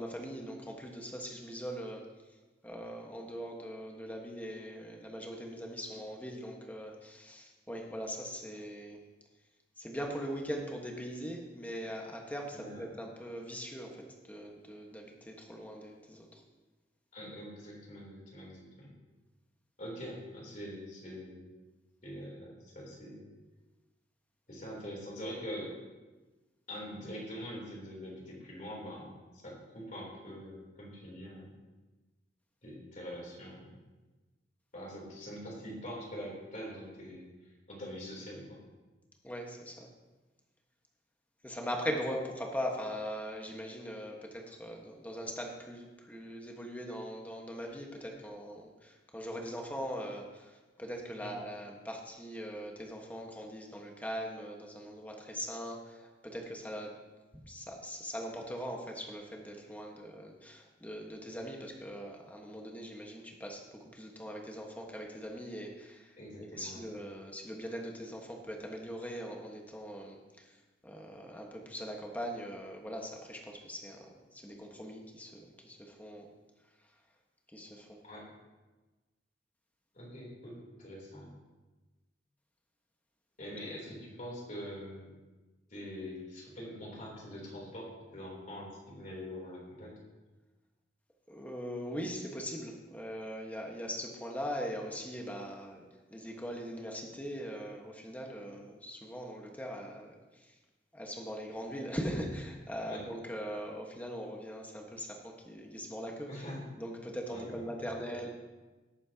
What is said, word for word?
ma famille. Donc en plus de ça, si je m'isole euh, euh, en dehors de, de la ville et la majorité de mes amis sont en ville, donc euh, oui, voilà, ça c'est c'est bien pour le week-end pour dépayser, mais à, à terme ça peut être un peu vicieux en fait de, de- d'habiter trop loin des, des autres. Ah, exactement, exactement, exactement. Ok, ah, c'est c'est c'est euh, c'est assez, c'est assez intéressant. C'est vrai que indirectement, le fait de- d'habiter plus loin, ben, ça coupe un peu, comme tu dis, hein, tes, tes relations. Enfin, ça, te- ça ne facilite pas en tout cas davantage dans tes, dans ta vie sociale, quoi. Ouais, c'est ça. C'est ça. Mais après, bon, pourquoi pas, enfin, j'imagine euh, peut-être euh, dans dans un stade plus, plus évolué dans, dans, dans ma vie, peut-être quand, quand j'aurai des enfants, euh, peut-être que la, la partie euh, tes enfants grandissent dans le calme, euh, dans un endroit très sain, peut-être que ça, ça, ça, ça l'emportera en fait sur le fait d'être loin de, de, de tes amis, parce que euh, à un moment donné, j'imagine, tu passes beaucoup plus de temps avec tes enfants qu'avec tes amis, et, et si Exactement. le, si le bien-être de tes enfants peut être amélioré en, en étant euh, euh, un peu plus à la campagne, euh, voilà, ça, après je pense que c'est un- c'est des compromis qui se, qui se font, qui se font. Ouais. Ok, cool, intéressant. Et mais est-ce que tu penses que t'es, ce serait pas une contrainte de transport pour tes enfants s'ils venaient à vivre dans la campagne? Euh, oui, c'est possible. Euh, Il y a, il y a ce point-là et aussi eh ben, les écoles, les universités, euh, au final, euh, souvent en Angleterre, euh, elles sont dans les grandes villes. Euh, Ouais. donc euh, au final, on revient, c'est un peu le serpent qui, qui se mord la queue. Donc peut-être en Ouais, école ouais, c'est vrai. maternelle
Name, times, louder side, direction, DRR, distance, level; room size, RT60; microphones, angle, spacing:
voice 1, 0.0-2.1 2.6-9.0 9.8-16.4 39.2-39.9 41.4-57.0 57.5-76.3 77.5-78.0 91.3-95.8 96.1-100.6 100.9-106.3 106.8-108.3, equal, 10° left, 1 dB, 1.4 m, -41 dB
voice 2, 12.5-12.9 17.1-18.9 19.8-21.5 22.0-23.3 24.5-25.7 26.7-29.1 29.4-31.5 32.6-33.7 34.7-38.6 51.2-51.3 66.2-66.8 78.0-78.3 79.9-81.3 83.4-85.1 85.7-90.0 102.9-103.0 106.3-106.6 107.3-107.9, equal, 45° left, -3 dB, 3.5 m, -44 dB
17.5 x 8.8 x 2.9 m, 1.2 s
head